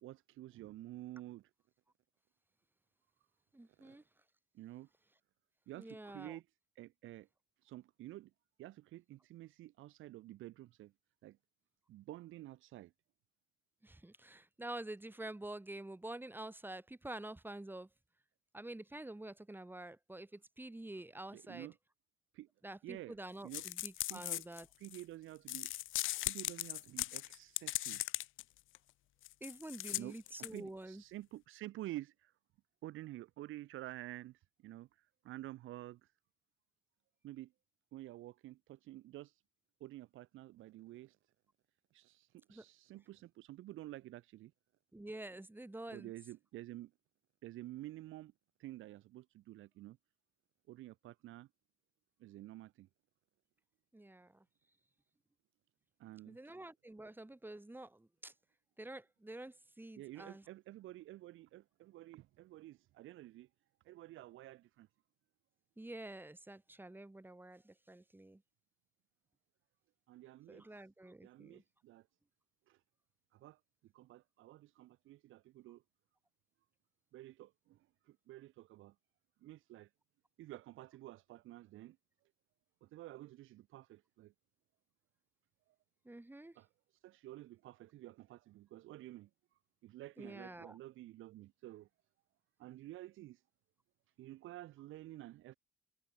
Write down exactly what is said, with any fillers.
what kills your mood, Mm-hmm. you know. You have to Yeah. create a, a some you know you have to create intimacy outside of the bedroom self, like bonding outside. That was a different ball game. We're bonding outside. People are not fans of. I mean, depends on what you're talking about. But if it's P D A Yeah, you know, outside, P- there are yeah, people that are not you know, big fan of that. P D A P D A doesn't have to be P D A doesn't have to be excessive. Even the You know, little P D A, ones. simple simple is holding he- holding each other hands. You know, random hugs. Maybe when you're walking, touching, just holding your partner by the waist. Sim- Simple, simple. Some people don't like it actually, Yes, they but don't. there is a there's a there's a minimum thing that you're supposed to do. Like you know, holding your partner is a normal thing, Yeah. It's and a normal thing, but some people it's not. They don't. They don't see yeah, it you know, ev- as. ev- everybody, everybody, ev- everybody, everybody is at the end of the day, everybody are wired differently. Yes, actually, everybody are wired differently. And there are Totally myths, agree with there are you. myths that about the compat about this compatibility that people don't barely talk barely talk about. Myths like if you are compatible as partners, then whatever you are going to do should be perfect. Like Mm-hmm. ah, sex should always be perfect if you are compatible. Because what do you mean? If you like me, I like Yeah. you. I love you, you love me. So, and the reality is, it requires learning and effort.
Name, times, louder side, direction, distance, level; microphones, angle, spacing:
voice 1, 0.0-1.5 3.8-4.0 4.5-4.9 5.7-6.5 6.8-7.3 7.6-8.3 8.6-10.9 11.2-11.4 11.9-12.9 21.3-21.7 22.3-22.5 22.8-23.2 23.4-23.7 24.1-24.4 24.8-25.8 26.2-28.0 29.9-32.3 32.8-36.1 37.2-37.5 37.9-39.4 39.8-41.2 41.9-44.5 45.9-46.9 47.4-48.3 48.6-50.0 50.7-51.5 52.2-52.9 56.0-56.5 60.0-63.5 63.8-64.9 70.1-70.7 71.2-72.1 72.7-72.8 73.3-75.8 77.1-79.0 79.4-79.9 80.4-82.0 82.8-84.3 86.6-89.3 89.8-91.9 92.6-93.4 94.2-95.6, right 15 dB, 90° right, 3.4 m, -50 dB
voice 2, 3.5-4.0 5.8-6.4 13.8-17.9 18.5-21.7 22.6-24.7 29.4-31.0 42.5-42.6 44.9-46.1 53.9-54.4 56.3-58.3 58.8-60.4 65.8-68.4 70.5-71.6 86.0-86.6 90.2-90.8, right 1 dB, 10° right, 2.7 m, -48 dB
sound 1, 23.5-25.0 25.5-28.4 28.7-28.8 29.2-30.6, left 16 dB, 85° left, 0.7 m, -39 dB
cardioid pair, 90°, 20 cm